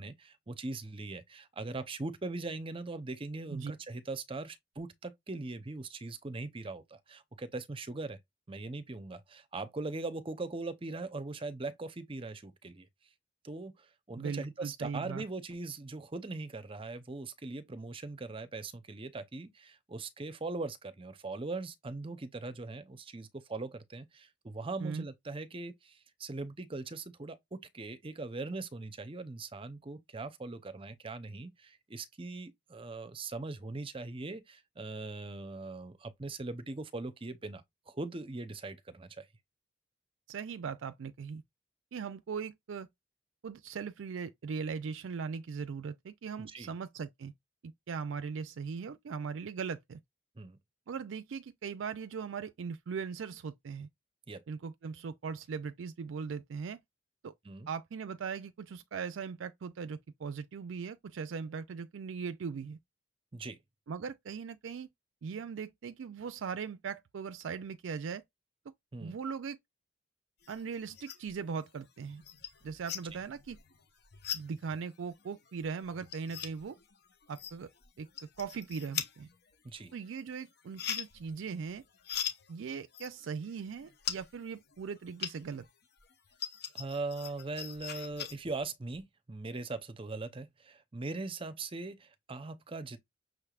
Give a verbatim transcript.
ने वो चीज़ ली है। अगर आप शूट पे भी जाएँगे ना तो आप देखेंगे जी। उनका चहेता स्टार शूट तक के लिए भी उस चीज़ को नहीं पी रहा होता। वो कहता है इसमें शुगर है, मैं ये नहीं पीऊँगा। आपको लगेगा वो कोका कोला पी रहा है और वो शायद ब्लैक कॉफ़ी पी रहा है शूट के लिए। तो उनका चहेता बिल्कुल सही स्टार भी बात। वो चीज़ जो खुद नहीं कर रहा है, वो उसके लिए प्रमोशन कर रहा है पैसों के लिए ताकि उसके फॉलोवर्स कर लें और फॉलोवर्स अंधों की तरह जो है उस चीज़ को फ़ॉलो करते हैं। तो वहाँ मुझे हुँ। लगता है कि सेलिब्रिटी कल्चर से थोड़ा उठ के एक अवेयरनेस होनी चाहिए और इंसान को क्या फ़ॉलो करना है, क्या नहीं, इसकी अ, समझ होनी चाहिए अ, अपने सेलिब्रिटी को फ़ॉलो किए बिना। खुद ये डिसाइड करना चाहिए। सही बात आपने कही कि हमको एक खुद सेल्फ रिय रियलाइज़ेशन लाने की ज़रूरत है कि हम जी। समझ सकें कि क्या हमारे लिए सही है और क्या हमारे लिए गलत है। हुँ। मगर देखिए कि कई बार ये जो हमारे इन्फ्लुएंसर्स होते हैं, यप। जिनको कि हम सो कॉल्ड सेलिब्रिटीज़ भी बोल देते हैं, तो हुँ। आप ही ने बताया कि कुछ उसका ऐसा इम्पैक्ट होता है जो कि पॉज़िटिव भी है, कुछ ऐसा इम्पैक्ट है जो कि नेगेटिव भी है। जी। मगर कहीं न कहीं ये हम देखते हैं कि वो सारे इम्पैक्ट को अगर साइड में किया जाए, तो हुँ। वो लोग एक अनरियलिस्टिक चीज़ें बहुत करते हैं। जैसे आपने जी। बताया ना कि दिखाने को वो कोक पी रहे हैं मगर कहीं न कहीं वो आपका एक कॉफ़ी पी रहे होते हैं। जी। तो ये जो एक उनकी जो चीज़ें हैं, ये क्या सही हैं या फिर ये पूरे तरीके से गलत? अ, well if you ask me मेरे हिसाब से तो गलत है। मेरे हिसाब से आपका जित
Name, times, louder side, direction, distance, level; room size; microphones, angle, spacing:
voice 1, 0.0-8.2 8.5-12.9 13.4-39.3 46.5-46.7 50.4-50.6 54.3-54.4 57.4-57.7 63.3-63.6 68.9-69.2 73.1-73.2 79.6-79.9 86.7-93.0, right 3 dB, 30° right, 0.6 m, -40 dB
voice 2, 14.2-15.2 24.8-25.1 40.3-41.4 41.9-42.9 43.4-47.3 47.6-50.0 50.9-53.9 54.5-56.8 57.2-57.3 57.7-62.8 63.9-64.9 65.2-68.2 69.0-69.6 70.5-72.2 72.6-73.6 74.3-76.8 77.3-77.7 78.0-79.3 79.9-81.8 82.5-85.7, right 6 dB, 85° right, 0.4 m, -39 dB
sound 1, 70.4-71.4 71.7-85.7 86.0-88.3, left 9 dB, 55° left, 0.9 m, -42 dB
6.2 x 3.3 x 2.3 m
head